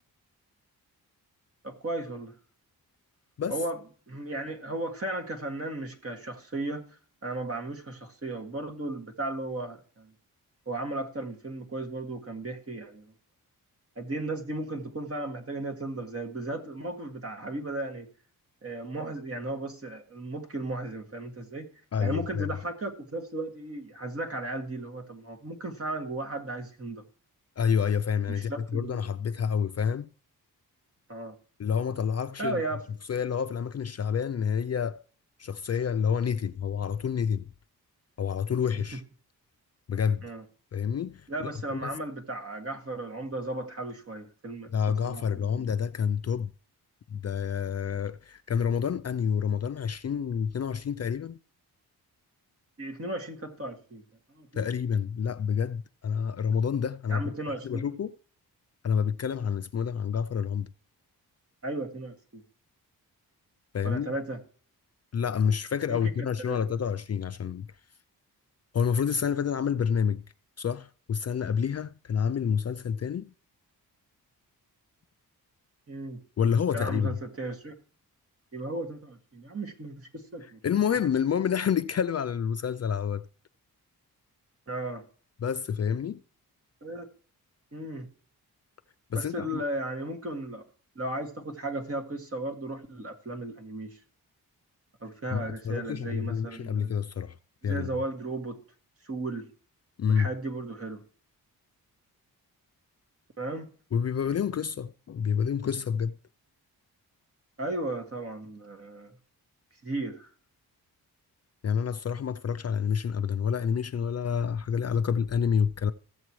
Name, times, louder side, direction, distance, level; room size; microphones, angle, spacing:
voice 1, 1.6-2.3 3.5-3.8 4.1-6.9 7.2-10.1 10.7-13.1 14.0-18.1 18.6-21.7 22.0-27.0 28.3-29.0 31.1-31.3 32.4-32.8 38.9-39.0 40.2-40.4 41.3-44.7 45.0-45.7 52.8-54.0 54.4-54.7 57.1-57.9 61.6-62.4 63.8-64.4 65.9-66.1 66.5-66.6 75.9-76.2 76.7-77.7 78.5-80.6 84.7-85.1 86.8-87.1 87.7-88.1 89.1-90.6 91.0-94.0 95.0-97.0 97.6-98.6 99.0-99.5 100.1-101.0 103.4-103.7 107.6-109.1 109.8-110.3, right 2 dB, 35° right, 2.0 m, -35 dB
voice 2, 21.9-22.5 27.6-30.1 31.6-32.6 33.1-35.0 35.4-37.4 38.2-39.0 39.9-40.2 40.7-42.0 44.7-46.5 47.1-51.4 54.6-57.2 57.6-58.1 58.8-60.7 63.7-64.1 65.1-67.7 68.7-70.2 70.6-73.3 76.4-77.2 80.4-83.3 85.4-86.2 89.1-89.6 95.3-97.4 97.6-97.9 100.0-100.3 103.9-106.1 111.6-115.9, left 7 dB, 40° left, 0.5 m, -28 dB
14.5 x 7.3 x 3.1 m
cardioid pair, 65°, 38 cm